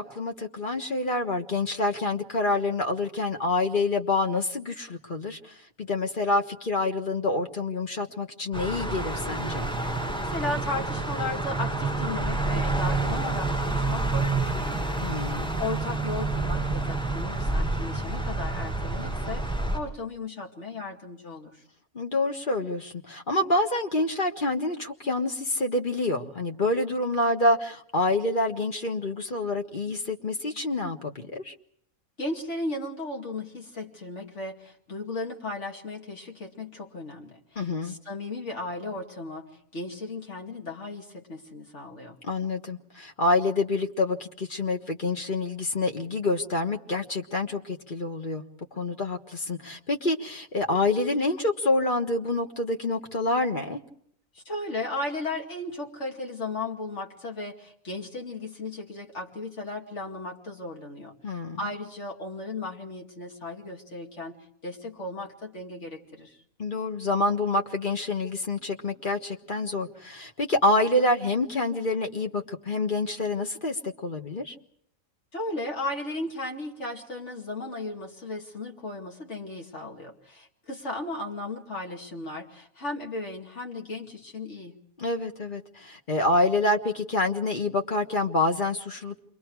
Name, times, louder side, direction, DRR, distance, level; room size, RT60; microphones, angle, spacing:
voice 1, 0.0-9.7 15.0-15.5 21.9-31.5 37.5-38.0 42.2-48.4 48.8-53.8 61.2-61.6 66.6-74.5 85.0-89.2, left 2 dB, 35° left, 3 dB, 1.5 m, -27 dB
sound 1, 8.5-19.8, right 2 dB, 5° left, 5.8 m, -28 dB
voice 2, 10.2-21.6 32.2-42.2 54.3-64.4 64.6-66.4 75.3-84.8, left 2 dB, 55° left, 0 dB, 2.8 m, -36 dB
28.5 x 23.0 x 4.8 m, 0.66 s
omnidirectional pair, 1.5 m